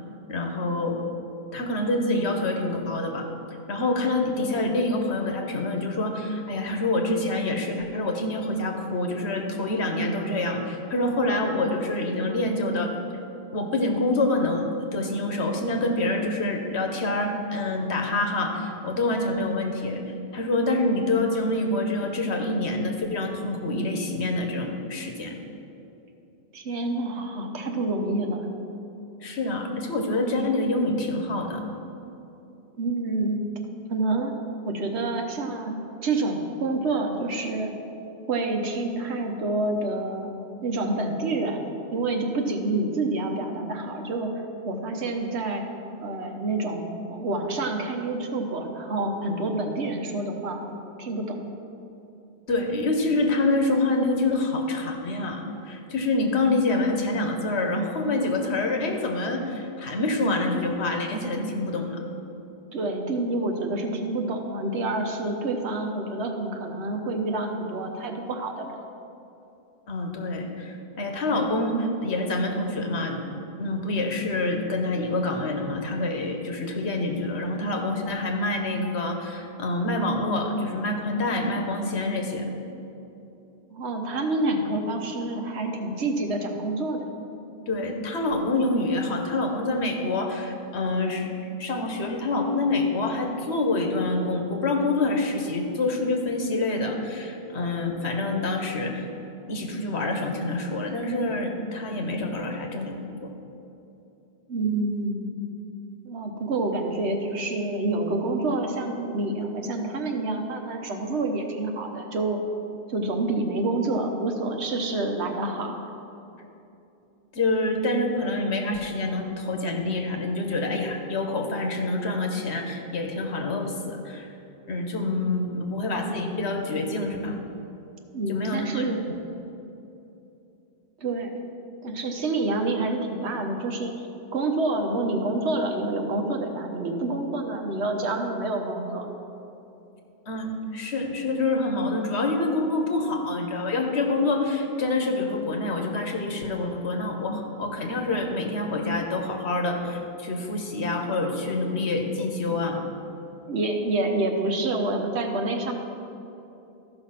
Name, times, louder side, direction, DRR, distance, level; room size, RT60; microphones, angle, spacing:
voice 1, 0.3-1.0 1.5-3.3 3.7-12.9 13.5-20.0 20.3-25.4 29.2-31.6 52.5-62.0 69.9-82.4 87.7-91.3 91.6-99.0 99.5-103.3 117.3-124.3 124.7-127.4 128.3-129.2 140.3-152.8, left 2 dB, 90° left, 3 dB, 1.4 m, -26 dB
voice 2, 26.5-28.5 32.8-33.4 33.9-34.3 34.7-37.7 38.3-40.3 40.6-44.3 44.7-45.6 46.0-50.6 51.0-51.4 62.7-68.8 83.7-87.1 104.5-105.3 106.0-112.4 112.9-115.8 128.1-129.1 131.0-131.4 131.8-134.1 134.3-139.1 153.5-155.7, right 2 dB, 85° right, 3 dB, 1.3 m, -28 dB
13.5 x 5.6 x 5.8 m, 2.9 s
omnidirectional pair, 1.1 m